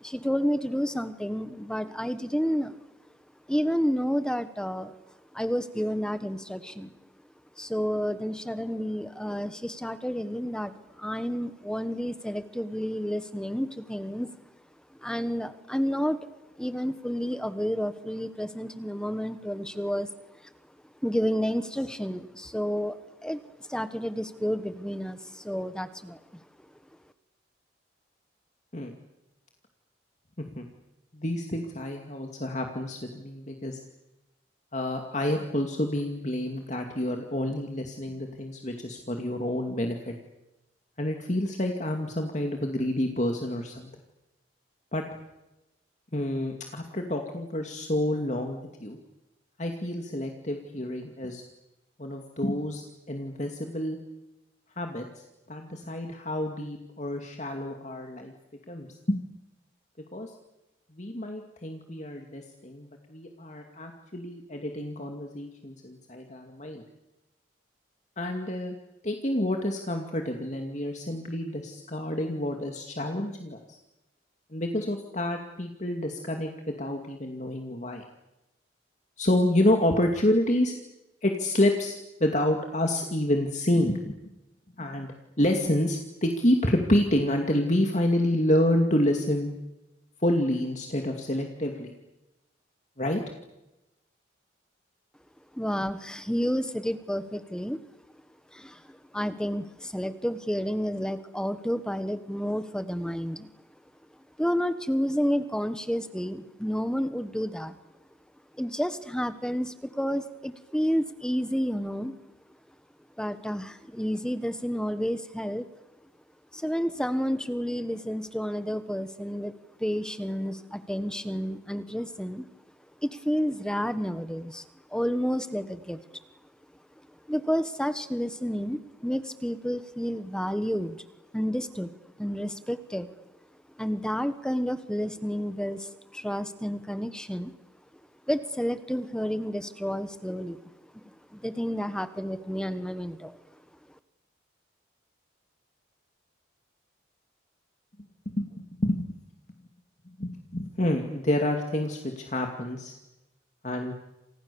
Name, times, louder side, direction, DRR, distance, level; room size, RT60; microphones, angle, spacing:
voice 1, 0.0-2.8 3.5-4.9 5.3-6.9 7.6-14.3 15.0-16.2 16.6-20.1 21.0-23.0 23.2-23.4 23.7-26.2 95.5-97.8 98.5-103.5 104.4-107.8 108.6-112.2 113.2-115.7 116.5-119.5 119.8-122.5 123.0-124.6 124.9-126.2 127.3-131.0 131.3-131.9 132.2-133.1 133.8-137.6 138.3-143.4, equal, 5° left, 11 dB, 1.3 m, -30 dB
voice 2, 31.1-33.8 34.7-40.1 41.0-43.9 44.9-45.0 46.1-49.0 49.6-51.4 52.0-54.0 54.8-58.3 58.7-59.2 60.1-60.3 60.9-66.8 68.2-68.8 69.0-73.8 74.5-78.0 79.2-80.7 81.2-84.2 84.8-89.6 90.2-91.9 93.0-93.2 148.4-149.1 150.1-152.9 153.6-153.9, left 1 dB, 40° left, 3 dB, 2.5 m, -28 dB
29.0 x 27.5 x 7.1 m, 0.98 s
head